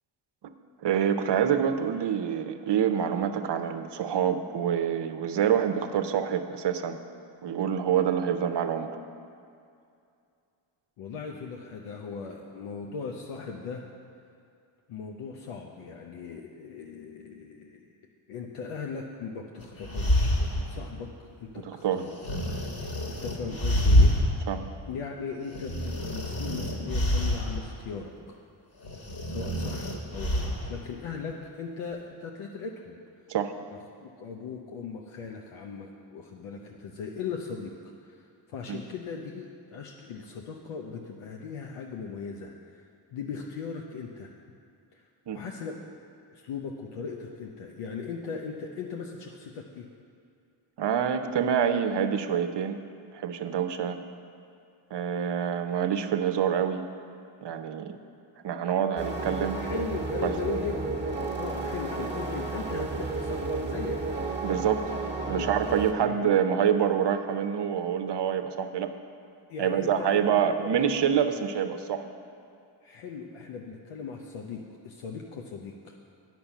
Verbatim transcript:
آه، كنت عايزك بقى تقول لي ايه معلوماتك عن الصحاب و- وازاي الواحد بيختار صاحب اساسا ويقول هو ده اللي هيفضل معاه العمر. والله عايز اقول لك حاجه. هو موضوع الصاحب ده موضوع صعب يعني إيه، انت اهلك ما بتختارهمش، لكن صاحبك انت بتختاره. بتختاره. انت فاهم قصدي ايه؟ صح. يعني انت بتبقى مسؤول مسؤوليه كامله عن اختيارك، سواء صح او غلط. لكن اهلك انت انت هتلاقي لقيتهم، صح. اخوك، ابوك، امك، خالك، عمك، واخد بالك انت ازاي، الا صديق. فعشان مم. كده دي عشت الصداقه بتبقى ليها حاجه مميزه، دي باختيارك انت مم. وحسب اسلوبك وطريقتك انت. يعني انت انت انت مثلا شخصيتك ايه؟ آه اجتماعي هادي شويتين، مبحبش الدوشة. آه ماليش في الهزار قوي، يعني احنا هنقعد هنتكلم. حلو، بلاش بس تقول لي اه حلو، بتقول يبقى انت انت صاحبك زيك. بالظبط. مش هعرف اجيب حد مهايبر ورايحة منه واقول ده هو هيبقى صاحبي، لا. هيبقى يعني زي انت انت هيبقى من الشلة بس مش هيبقى الصاحب. حلو، احنا بنتكلم على الصديق، الصديق كصديق.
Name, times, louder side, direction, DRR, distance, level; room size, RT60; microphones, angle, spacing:
voice 1, 0.8-7.0 7.4-9.0 21.6-22.0 24.5-24.7 33.3-33.5 38.7-38.8 45.3-45.4 50.8-52.8 53.1-54.0 54.9-56.8 57.4-58.0 58.4-59.6 60.2-60.3 64.4-64.8 65.3-68.9 69.6-72.1, right 8 dB, 55° right, 9 dB, 0.8 m, -26 dB
voice 2, 11.0-13.8 14.9-17.9 18.3-21.1 21.4-22.2 23.1-24.1 24.9-28.4 29.3-32.9 33.7-37.7 38.0-42.8 43.1-44.3 44.9-45.0 45.3-45.8 46.3-49.9 59.6-64.0 65.3-65.5 66.0-66.3 69.5-70.7 72.8-75.9, left 5 dB, 85° left, 1 dB, 0.8 m, -38 dB
rocco russa, 19.6-20.8 22.2-24.4 24.8-24.9 25.5-27.7 28.8-30.7, left 1 dB, 45° left, 2.0 m, -26 dB
sound 1, 59.0-65.9, right 3 dB, 20° right, 1.3 m, -32 dB
8.8 x 6.0 x 7.1 m, 2.4 s
cardioid pair, 60°, 50 cm